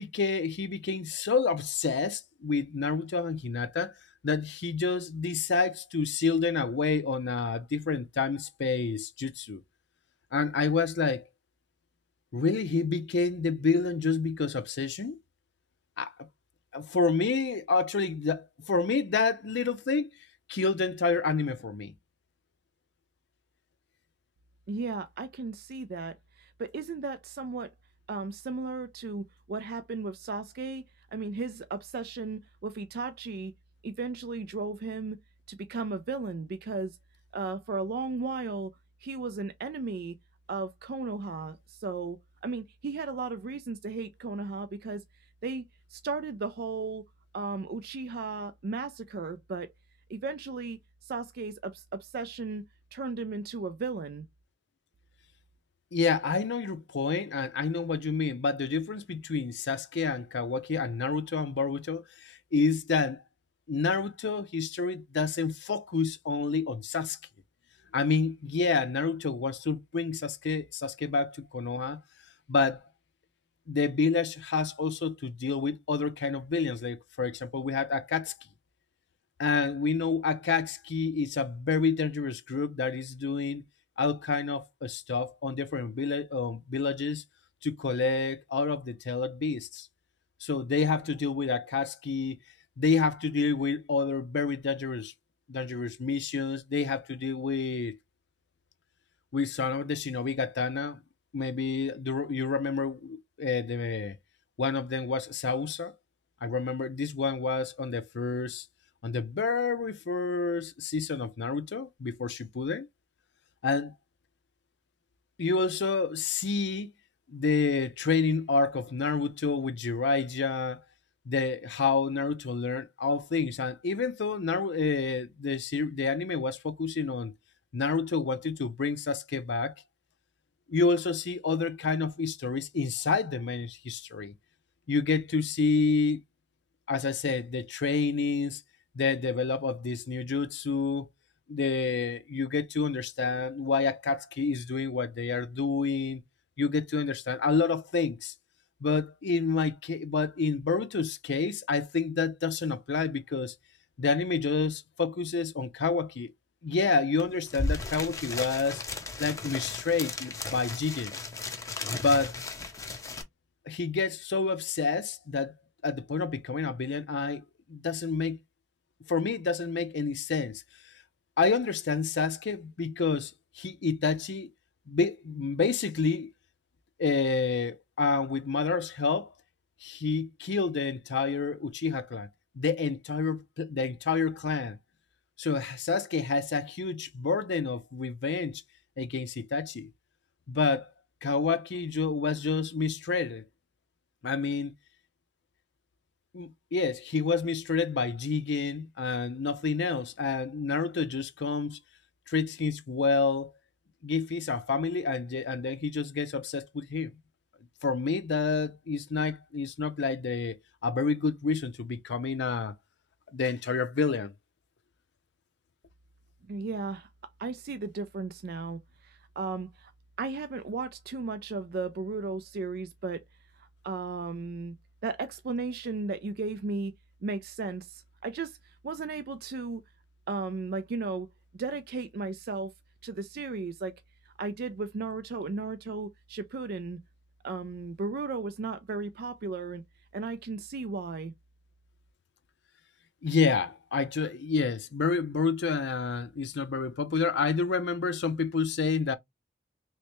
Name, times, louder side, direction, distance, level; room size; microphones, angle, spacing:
voice 1, 0.0-3.9 4.2-9.6 10.3-11.2 12.3-15.2 16.0-16.1 16.7-20.1 20.5-21.9 55.9-63.2 63.7-67.2 67.9-72.0 72.5-72.8 73.7-78.3 79.4-83.6 84.0-87.2 87.6-89.9 90.4-92.4 92.8-95.1 95.5-98.0 99.3-101.0 101.3-104.1 104.6-105.9 106.4-108.6 109.0-112.9 113.6-113.9 115.4-116.9 117.3-120.8 121.3-127.3 127.7-129.7 130.7-134.3 134.9-136.2 136.9-138.6 138.9-141.1 141.5-146.2 146.6-148.3 148.8-153.5 154.0-156.3 156.6-158.8 159.2-161.2 162.0-162.4 163.7-165.5 165.8-167.4 167.7-168.4 169.1-170.6 171.4-174.5 174.9-176.3 177.0-179.3 179.8-182.3 182.5-184.8 185.4-188.6 189.0-189.9 190.5-190.9 191.2-193.4 194.2-194.7 196.3-201.8 202.3-203.5 204.0-207.1 207.8-210.6 210.8-212.7 213.3-214.3 243.2-249.2, left 4 dB, 70° left, 0.5 m, -29 dB
voice 2, 24.7-27.7 28.1-30.8 31.1-33.5 33.8-35.2 35.5-37.0 37.3-38.7 39.0-40.2 40.5-42.2 42.4-45.0 45.4-45.7 45.9-47.0 47.3-49.7 50.1-52.6 52.9-54.3 216.4-217.1 217.4-219.9 220.2-223.2 223.6-224.8 225.0-226.9 227.2-228.6 228.8-229.8 230.3-231.3 231.5-232.7 233.0-234.0 234.4-237.0 237.4-239.8 240.1-241.3, right 4 dB, 55° right, 0.4 m, -35 dB
sound 1, 157.2-157.3 157.5-163.2, left 3 dB, 20° left, 0.6 m, -35 dB
3.2 x 3.1 x 2.9 m
head